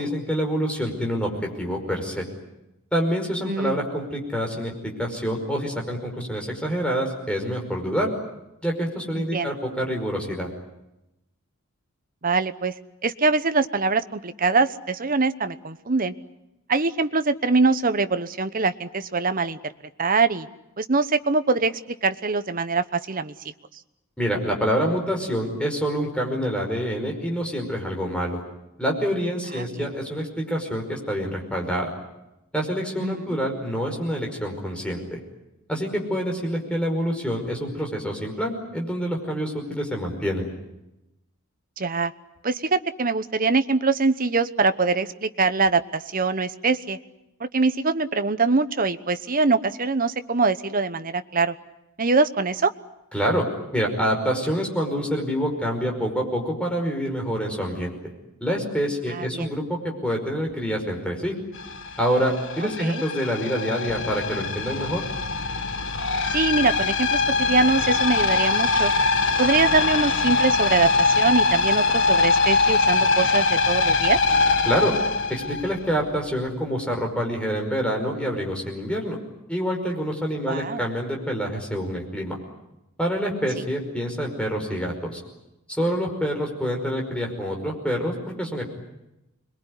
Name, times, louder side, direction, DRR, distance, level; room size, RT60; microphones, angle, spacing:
voice 1, 0.0-2.3 2.9-4.7 5.0-8.1 8.6-10.5 24.2-28.4 28.8-31.9 32.5-35.2 35.7-40.5 53.1-53.5 53.7-58.0 58.4-61.3 62.0-65.0 74.7-74.9 75.3-79.2 79.5-82.4 83.0-85.2 85.8-88.7, equal, 5° left, 1 dB, 5.4 m, -26 dB
voice 2, 3.4-3.8 9.1-9.5 12.2-12.7 13.0-16.1 16.7-19.7 20.0-20.5 20.8-23.3 29.5-29.9 33.0-33.4 41.8-42.1 42.4-47.0 47.4-51.5 52.0-52.7 59.1-59.5 62.8-63.0 66.3-68.9 69.4-74.2 80.5-80.8, right 3 dB, 40° right, 11 dB, 1.0 m, -23 dB
sound 1, 61.5-76.1, left 4 dB, 60° left, 1.7 m, -22 dB
26.5 x 22.0 x 9.8 m, 0.92 s
head